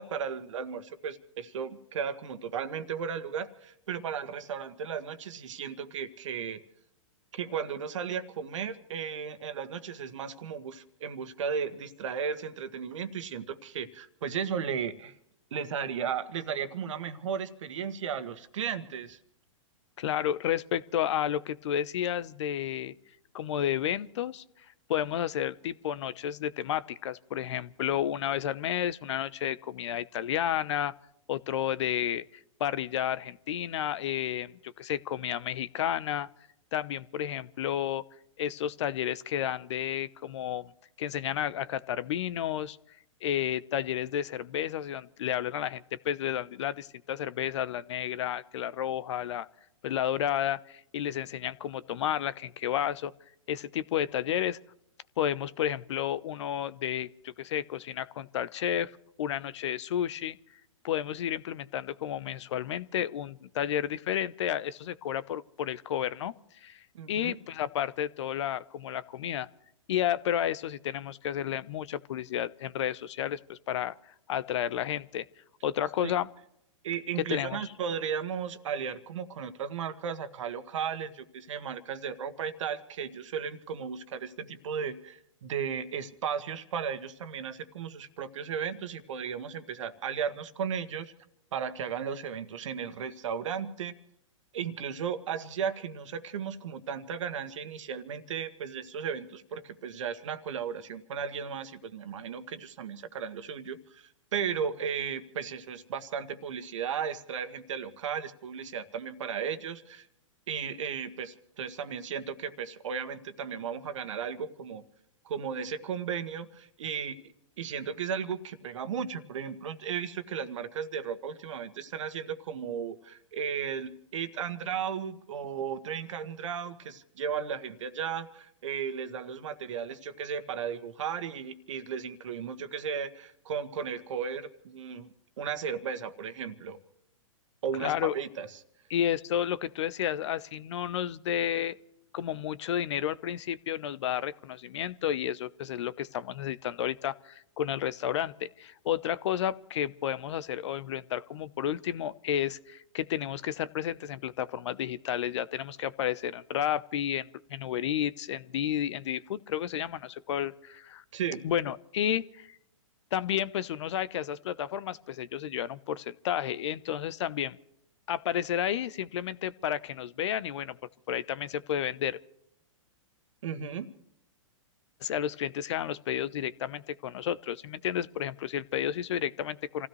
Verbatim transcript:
para el almuerzo, pues esto queda como totalmente fuera de lugar, pero para el restaurante en las noches sí siento que, que, que cuando uno sale a comer eh, en las noches es más como bus- en busca de distraerse, entretenimiento y siento que pues eso le, les daría, les daría como una mejor experiencia a los clientes. Claro, respecto a lo que tú decías de como de eventos, podemos hacer tipo noches de temáticas, por ejemplo, una vez al mes, una noche de comida italiana, otro de parrilla argentina, eh, yo qué sé, comida mexicana, también, por ejemplo, estos talleres que dan de como que enseñan a, a catar vinos, eh, talleres de cervezas, y donde le hablan a la gente, pues les dan las distintas cervezas, la negra, que la roja, la, pues, la dorada, y les enseñan cómo tomarla, que en qué vaso, este tipo de talleres. Podemos, por ejemplo, uno de, yo qué sé, cocina con tal chef, una noche de sushi. Podemos ir implementando como mensualmente un taller diferente. a- Esto se cobra por, por el cover, ¿no? Y Ujú. pues aparte de todo la, como la comida. Y a- pero a esto sí tenemos que hacerle mucha publicidad en redes sociales, pues para atraer la gente. Otra Sí. cosa I- que incluso nos tenemos, podríamos aliar como con otras marcas acá locales, yo que sé, marcas de ropa y tal, que ellos suelen como buscar este tipo de, de espacios para ellos también hacer como sus propios eventos y podríamos empezar a aliarnos con ellos para que hagan los eventos en el restaurante. E incluso así sea que no saquemos como tanta ganancia inicialmente pues de estos eventos porque pues ya es una colaboración con alguien más y pues me imagino que ellos también sacarán lo suyo, pero eh, pues eso es bastante publicidad, es traer gente al local, es publicidad también para ellos. Y eh, pues entonces también siento que pues obviamente también vamos a ganar algo como, como de ese convenio y, y siento que es algo que pega mucho. Por ejemplo, he visto que las marcas de ropa últimamente están haciendo como el Eat and Draw o Drink and Draw, que es, llevan la gente allá, eh, les dan los materiales, yo qué sé, para dibujar y, y les incluimos, yo qué sé, con, con el cover mm, una cerveza, por ejemplo, o unas claro, papitas. y esto, lo que tú decías, así no nos dé como mucho dinero al principio, nos va a dar reconocimiento y eso pues es lo que estamos necesitando ahorita con el restaurante. Otra cosa que podemos hacer o implementar como por último es que tenemos que estar presentes en plataformas digitales, ya tenemos que aparecer en Rappi, en, en Uber Eats, en Didi, en Didi Food, creo que se llama, no sé cuál. Sí. Bueno, y también, pues uno sabe que a esas plataformas, pues ellos se llevan un porcentaje. Entonces también aparecer ahí simplemente para que nos vean y bueno, porque por ahí también se puede vender Ujú. a los clientes que hagan los pedidos directamente con nosotros. ¿Sí me entiendes? Por ejemplo, si el pedido se hizo directamente con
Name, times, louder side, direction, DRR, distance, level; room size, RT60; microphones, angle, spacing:
voice 1, 0.0-6.6 7.3-15.2 15.5-19.2 66.9-67.4 76.0-76.2 76.8-91.1 91.5-93.9 94.5-110.1 110.5-114.8 115.3-117.2 117.6-135.1 135.4-136.8 137.6-138.6 161.1-161.5 173.4-173.9, right 7 dB, 65° right, 10 dB, 1.6 m, -35 dB
voice 2, 20.0-22.9 23.3-24.4 24.9-30.9 31.3-32.2 32.6-36.3 36.7-38.0 38.4-40.7 41.0-42.8 43.2-49.5 49.8-53.1 53.5-54.6 55.2-58.9 59.2-60.4 60.8-66.3 66.6-66.8 67.1-69.5 69.9-73.9 74.3-75.2 75.6-76.3 77.3-77.7 137.8-138.1 138.9-141.7 142.1-161.0 161.4-162.6 163.1-167.6 168.1-170.8 171.1-172.2 175.0-179.9, left 10 dB, 60° left, 17 dB, 0.8 m, -31 dB
28.0 x 16.0 x 3.2 m, 0.76 s
hypercardioid pair, 125°, 17 cm